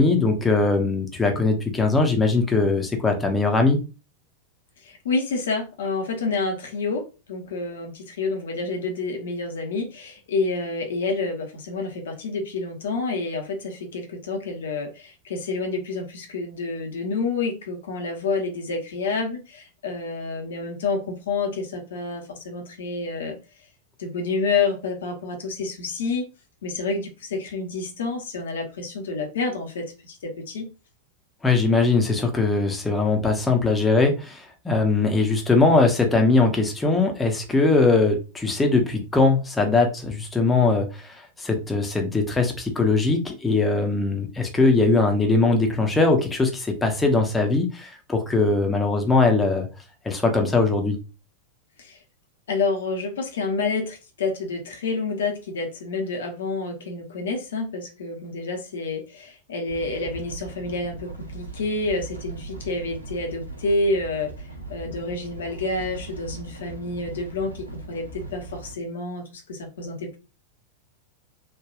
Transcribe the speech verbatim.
Donc, hem, tu la connais depuis quinze ans, j'imagine que c'est quoi, ta meilleure amie? Oui, c'est ça. Heu, en fait, on est un trio, donc heu, un petit trio, donc on va dire j'ai deux des meilleures amies et heu et elle, heu, bah, forcément, elle en fait partie depuis longtemps et en fait, ça fait quelque temps qu'elle, heu, qu'elle s'éloigne de plus en plus que de de nous et que quand on la voit, elle est désagréable. Heu, mais en même temps, on comprend qu'elle soit pas forcément très, heu, de bonne humeur pa par rapport à tous ses soucis. Mais c'est vrai que du coup, ça crée une distance et on a l'impression de la perdre, en fait, petit à petit. Ouais, j'imagine, c'est sûr que c'est vraiment pas simple à gérer. Hem et justement, heu, cette amie en question, est-ce que, heu, tu sais depuis quand ça date justement, heu, cette, cette détresse psychologique? Et hem, est-ce qu'il y a eu un élément déclencheur ou quelque chose qui s'est passé dans sa vie pour que malheureusement elle, heu, elle soit comme ça aujourd'hui? Alors, heu, je pense qu'il y a un mal-être qui date de très longue date, qui date même d'avant, heu, qu'elle nous connaisse, hein, parce que bon déjà c'est elle est elle avait une histoire familiale un peu compliquée, heu, c'était une fille qui avait été adoptée, heu heu, d'origine malgache, dans une famille, heu, de blancs qui comprenaient peut-être pas forcément tout ce que ça représentait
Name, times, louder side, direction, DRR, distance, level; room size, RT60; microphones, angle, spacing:
voice 1, 0.0-3.8 31.4-49.7 50.0-51.0, left 3 dB, 10° left, 3 dB, 0.7 m, -21 dB
voice 2, 4.8-23.4 24.0-26.3 26.6-30.7 51.8-52.0 52.5-64.3 64.7-70.2, left 3 dB, 60° left, 3 dB, 0.7 m, -28 dB
sound 1, 59.7-68.7, right 3 dB, 85° right, 0.6 m, -39 dB
3.3 x 2.3 x 2.3 m, 0.30 s
figure-of-eight pair, 90°, 0 cm